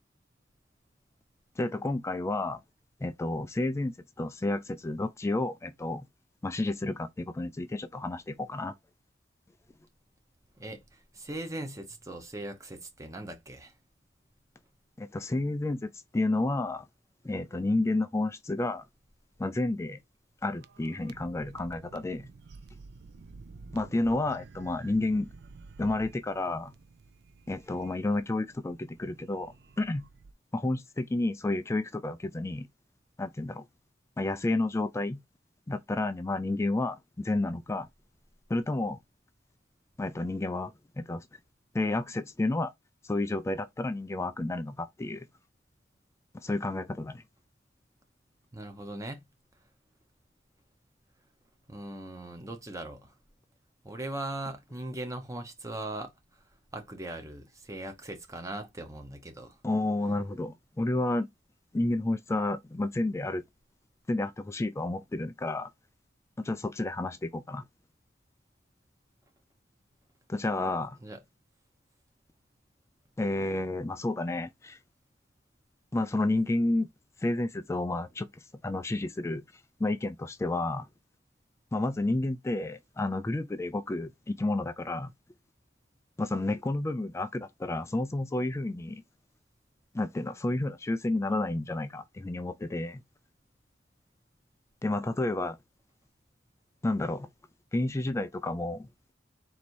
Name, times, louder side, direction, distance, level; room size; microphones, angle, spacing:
voice 1, 1.6-2.6 3.0-6.1 6.4-8.7 15.0-16.9 17.2-18.9 19.4-20.0 20.4-22.3 23.7-25.3 25.8-26.7 27.5-30.0 30.5-32.7 33.2-33.7 34.2-35.2 35.7-37.9 38.5-39.0 40.0-40.7 41.0-41.3 41.7-42.7 43.0-45.3 46.4-47.2 59.6-61.3 61.7-63.4 64.1-65.7 66.4-67.6 70.3-71.0 73.2-74.8 75.9-76.9 77.2-79.4 79.8-80.9 81.7-85.1 86.2-89.0 89.9-93.0 94.8-95.6 96.8-97.3 97.7-98.9, left 2 dB, 15° left, 0.3 m, -31 dB
voice 2, 10.6-13.7 48.5-49.2 51.7-53.1 53.8-56.1 56.7-59.6 71.0-71.2, right 1 dB, 15° right, 0.9 m, -39 dB
sound 1, 20.5-30.3, right 4 dB, 60° right, 0.4 m, -51 dB
4.0 x 2.7 x 4.5 m
head